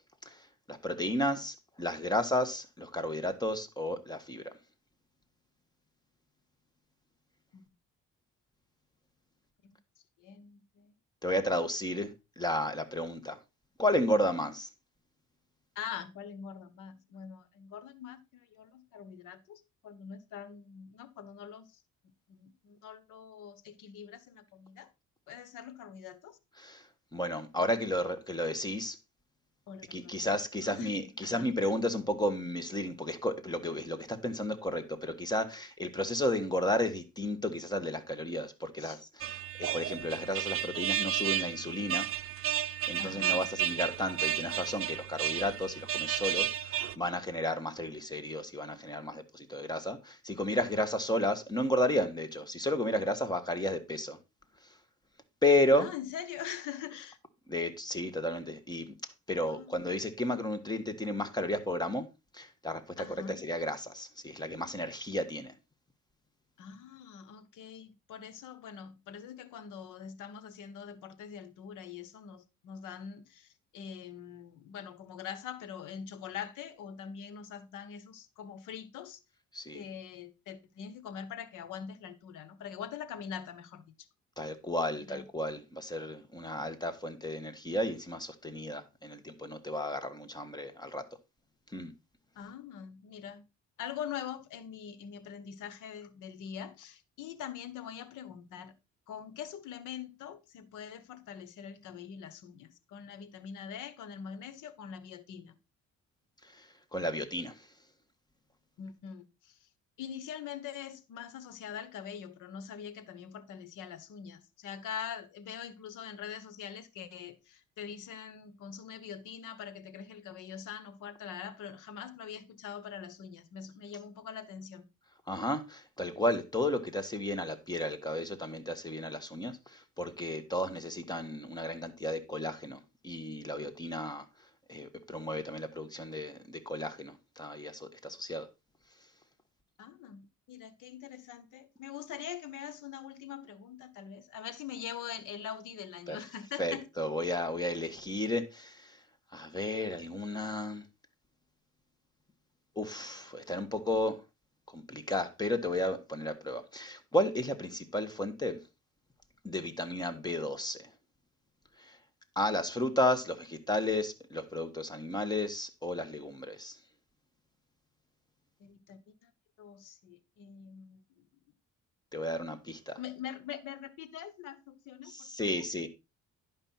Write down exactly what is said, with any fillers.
las proteínas, las grasas, los carbohidratos o la fibra. Te voy a traducir la, la pregunta. ¿Cuál engorda más? Ah, ¿cuál engorda más? Bueno, engordan más, creo yo, los carbohidratos cuando no están, ¿no? Cuando no los, no los equilibras en la comida. ¿Puede ser los carbohidratos? Bueno, ahora que lo, que lo decís, qui- quizás, quizás, mi, quizás mi pregunta es un poco misleading, porque es co- lo que, lo que estás pensando es correcto, pero quizás el proceso de engordar es distinto quizás al de las calorías, porque las, eh, por ejemplo, las grasas o las proteínas no suben la insulina, entonces no vas a asimilar tanto, y tienes razón que los carbohidratos, si los comes solos, van a generar más triglicéridos y van a generar más depósito de grasa. Si comieras grasas solas, no engordarían, de hecho. Si solo comieras grasas, bajarías de peso. Ah, Pero ¿en serio? De hecho, sí, totalmente. Y, pero cuando dices qué macronutriente tiene más calorías por gramo, la respuesta correcta Ajá. sería grasas. Sí, es la que más energía tiene. Ah, ok. Por eso, bueno, por eso es que cuando estamos haciendo deportes de altura y eso nos, nos dan, em, bueno, como grasa, pero en chocolate o también nos dan esos como fritos Sí, que te tienes que comer para que aguantes la altura, ¿no? Para que aguantes la caminata, mejor dicho. tal cual, tal Ya. cual. Va a ser una alta fuente de energía y encima sostenida en el tiempo. No te va a agarrar mucha hambre al rato. Mm. Ah, mira, algo nuevo en mi, en mi aprendizaje de- del día. Y también te voy a preguntar, ¿con qué suplemento se puede fortalecer el cabello y las uñas? ¿Con la vitamina D, con el magnesio, con la biotina? Con la biotina. Ujú. Inicialmente es más asociada al cabello, pero no sabía que también fortalecía las uñas. O sea, acá veo incluso en redes sociales que te dicen consume biotina para que te crezca el cabello sano, fuerte, la verdad, pero jamás lo había escuchado para las uñas. Me, me llamó un poco la atención. Ajá, tal cual. Todo lo que te hace bien a la piel, al cabello, también te hace bien a las uñas, porque todas necesitan una gran cantidad de colágeno y la biotina eh, promueve también la producción de, de colágeno. Está ahí aso- está asociado. Ah, mira, qué interesante. Me gustaría que me hagas una última pregunta, tal vez. A ver si me llevo el, el Audi del año. Perfecto. Voy a, voy a elegir, a ver, alguna. Uf, están un poco complicadas, pero te voy a poner a prueba. ¿Cuál es la principal fuente de vitamina B doce? A, las frutas, los vegetales, los productos animales o las legumbres. De vitamina B doce. em, Te voy a dar una pista. ¿me, me- me- me repites las opciones, por Sí, favor? sí.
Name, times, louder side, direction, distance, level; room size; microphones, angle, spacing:
voice 1, 0.7-4.5 11.2-12.1 12.4-13.4 13.8-14.7 26.6-26.8 27.1-29.0 29.9-42.1 42.9-54.2 55.4-55.9 57.5-58.9 59.3-62.1 62.3-65.5 79.5-79.8 84.4-91.0 91.7-91.9 106.6-106.7 106.9-107.6 125.3-134.2 134.7-138.5 146.1-146.2 146.6-148.9 149.3-150.8 152.7-154.2 154.7-158.6 159.4-160.9 161.8-162.0 162.4-166.8 172.1-173.0 175.1-175.9, left 1 dB, 15° left, 1.6 m, -33 dB
voice 2, 10.2-10.9 15.7-21.7 22.3-24.9 25.3-26.4 29.7-30.3 30.6-31.5 38.8-39.0 43.0-43.4 55.8-57.2 59.4-59.7 63.0-63.4 66.6-79.2 79.7-84.1 85.0-85.2 92.4-93.4 93.8-98.7 99.1-105.5 108.8-109.5 110.0-124.8 139.8-146.8 168.6-169.3 169.6-171.2 173.0-175.3 175.5-175.6, left 8 dB, 90° left, 1.1 m, -43 dB
sound 1, 39.2-46.9, right 10 dB, 45° right, 0.6 m, -32 dB
11.0 x 5.4 x 4.4 m
cardioid pair, 90°, 30 cm